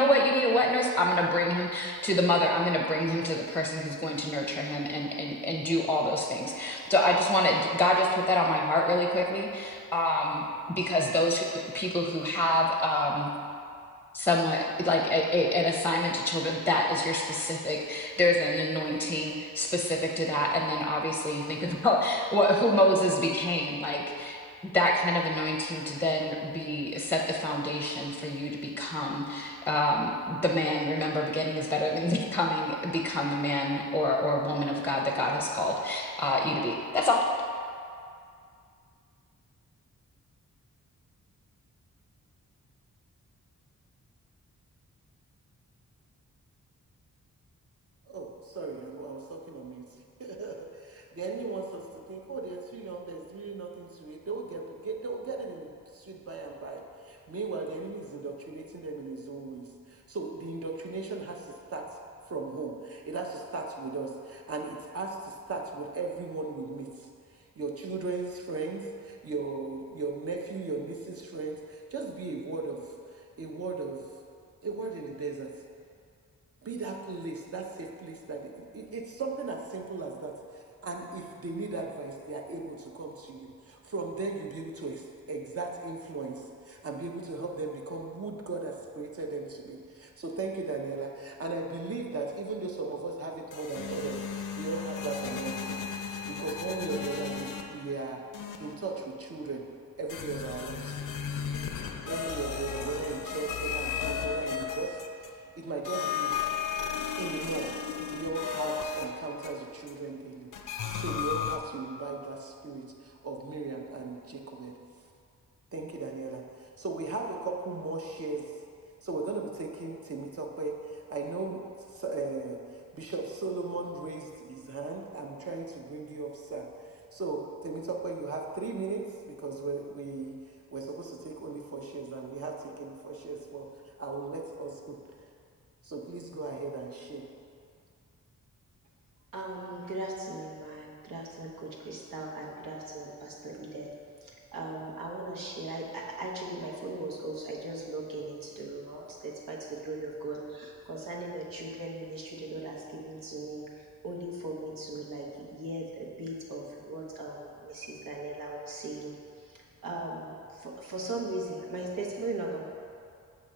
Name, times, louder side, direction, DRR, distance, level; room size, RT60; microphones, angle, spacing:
voice 1, 0.0-11.4 11.7-13.3 14.1-24.4 24.7-37.2, left 1 dB, 5° left, 0 dB, 0.6 m, -27 dB
voice 2, 48.1-49.9 50.2-61.9 62.3-67.1 67.3-74.1 74.6-75.5 76.6-98.2 98.6-99.7 100.0-101.0 102.1-105.0 105.3-106.3 107.2-107.8 108.1-114.8 115.7-118.5 119.0-121.6 121.9-122.6 122.9-126.7 127.1-133.7 134.0-135.0 135.8-137.2, right 3 dB, 45° right, 1 dB, 0.7 m, -37 dB
sound 1, 93.5-98.0 98.3-98.9 100.1-105.5 105.8-109.9 110.5-111.6, left 7 dB, 70° left, 0.5 m, -35 dB
voice 3, 139.3-143.9 144.2-153.6 154.0-162.6, right 2 dB, 90° right, -2 dB, 1.0 m, -38 dB
7.2 x 2.8 x 5.4 m, 2.4 s
wide cardioid pair, 95°, 33 cm